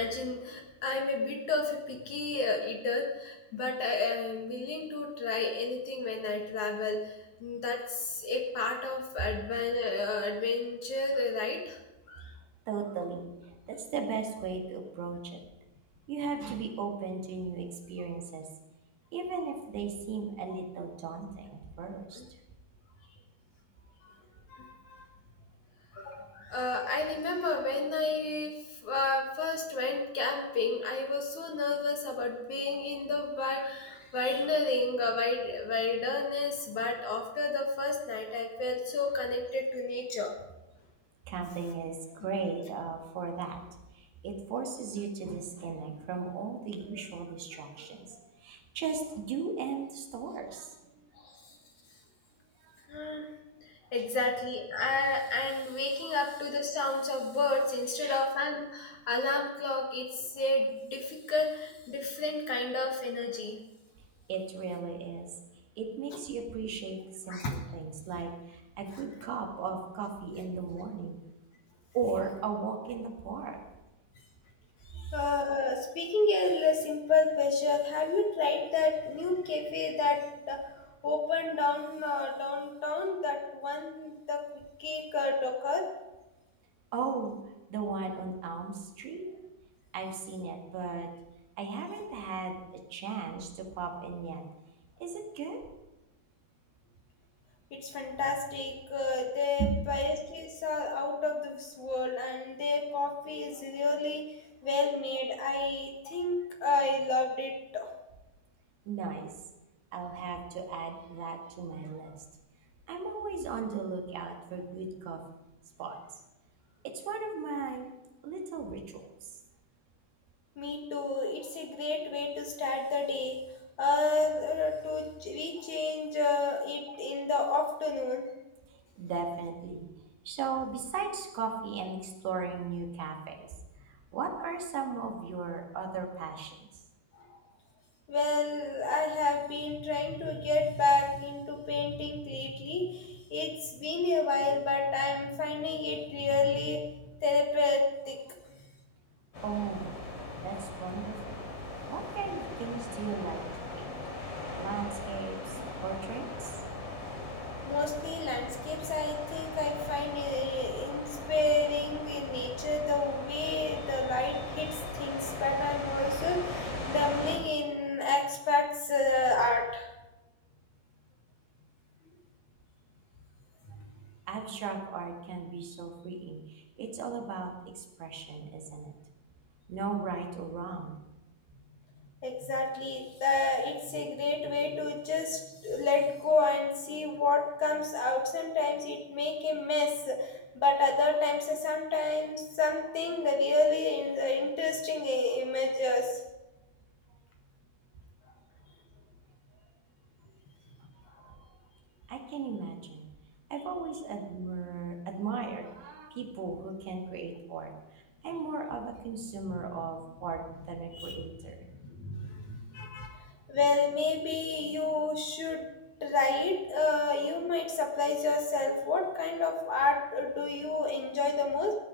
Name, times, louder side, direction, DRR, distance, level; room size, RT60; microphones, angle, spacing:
voice 1, 0.0-7.2 7.4-11.8 12.1-12.2 24.5-25.0 25.9-28.5 28.8-40.3 52.9-53.3 53.9-60.1 60.3-63.6 67.3-67.5 74.9-80.2 80.5-80.6 81.0-84.4 84.8-85.9 97.7-104.2 104.6-107.9 120.6-123.4 123.8-128.2 138.1-146.8 147.2-148.2 157.7-169.9 182.2-196.2 210.9-211.2 212.0-213.2 213.5-215.7 216.0-221.7, left 3 dB, 55° left, 3 dB, 2.5 m, -30 dB
voice 2, 12.7-15.4 16.1-18.5 19.1-22.2 41.3-43.6 43.9-51.1 52.6-52.8 54.0-54.3 58.0-58.2 64.3-65.3 65.8-67.0 67.3-71.2 71.9-73.6 86.9-87.4 87.7-89.3 89.9-91.1 91.6-94.4 95.0-95.6 99.6-99.7 108.9-109.3 109.9-112.2 112.9-115.2 115.8-116.0 116.8-117.9 118.2-119.1 128.7-129.9 130.3-133.5 133.9-136.6 149.4-150.0 150.4-151.5 151.9-153.4 153.7-154.0 154.6-156.6 174.3-178.9 179.7-181.0 201.0-201.4 202.1-203.1 203.5-211.6, right 5 dB, 75° right, 2 dB, 4.1 m, -37 dB
sound 1, 149.3-167.4, left 2 dB, 35° left, 4.2 m, -39 dB
17.0 x 12.0 x 5.0 m, 0.99 s
omnidirectional pair, 5.0 m